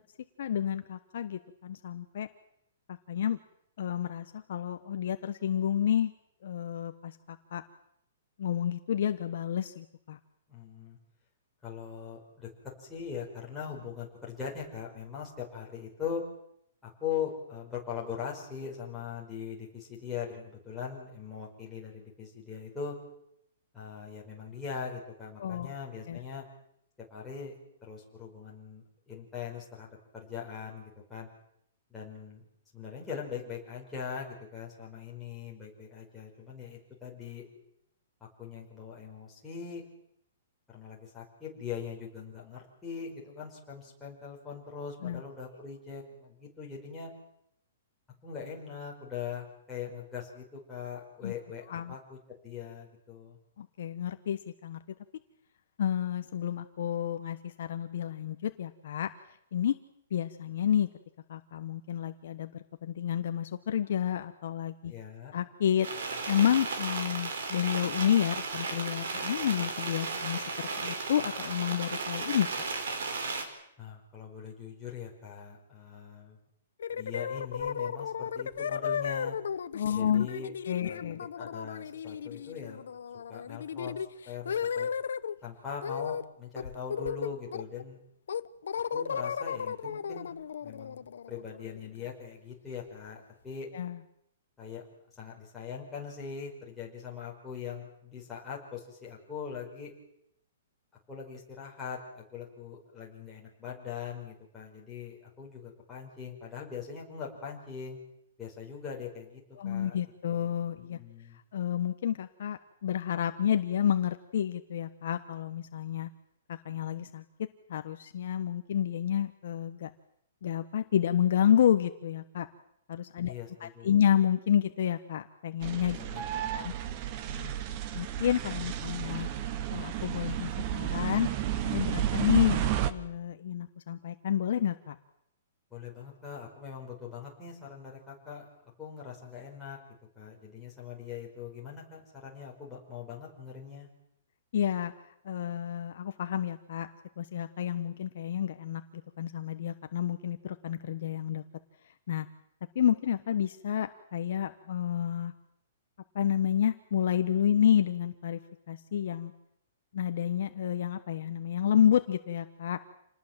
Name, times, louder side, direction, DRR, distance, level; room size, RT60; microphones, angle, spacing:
voice 1, 0.4-2.3 2.9-3.4 3.8-6.1 6.4-7.6 8.4-10.2 25.4-25.7 26.1-26.2 45.0-45.2 51.2-51.3 51.7-51.9 53.6-54.8 55.8-59.1 59.5-59.8 60.1-60.9 61.3-64.9 65.3-65.9 66.3-72.7 79.7-80.3 80.7-81.2 93.7-94.0 109.6-111.0 111.5-116.1 116.5-119.9 120.4-122.5 122.9-123.3 123.6-126.0 126.3-126.7 127.3-127.5 127.9-129.3 129.7-131.3 131.6-135.0 144.5-144.9 145.2-146.9 147.2-151.4 151.8-152.3 152.7-155.3 156.1-158.4 158.7-159.3 159.9-162.8, left 9 dB, 50° left, 9 dB, 1.2 m, -30 dB
voice 2, 10.5-11.0 11.6-12.5 12.8-16.2 16.8-22.9 23.7-26.4 27.1-27.5 27.8-31.3 31.9-32.5 32.7-37.4 38.4-39.8 40.7-47.1 48.2-52.2 52.4-53.4 64.9-65.3 73.8-76.4 76.9-79.4 79.9-80.5 80.9-81.0 81.4-82.8 83.3-84.9 85.4-88.0 88.9-90.3 90.6-93.7 94.6-94.8 95.1-99.9 101.1-108.0 108.4-110.5 110.8-111.4 123.2-124.0 126.0-126.2 126.5-126.7 135.7-138.5 138.8-139.8 140.2-143.9, left 7 dB, 5° left, -5 dB, 5.4 m, -41 dB
sound 1, 65.8-73.4, right 4 dB, 60° right, 4.8 m, -35 dB
sound 2, 76.8-85.3 85.8-86.3 86.6-87.8 88.3-92.0, left 7 dB, 75° left, 1.0 m, -35 dB
sound 3, 125.6-132.9, right 11 dB, 25° right, 1.1 m, -32 dB
28.0 x 20.0 x 7.5 m, 0.75 s
hypercardioid pair, 175°, 0 cm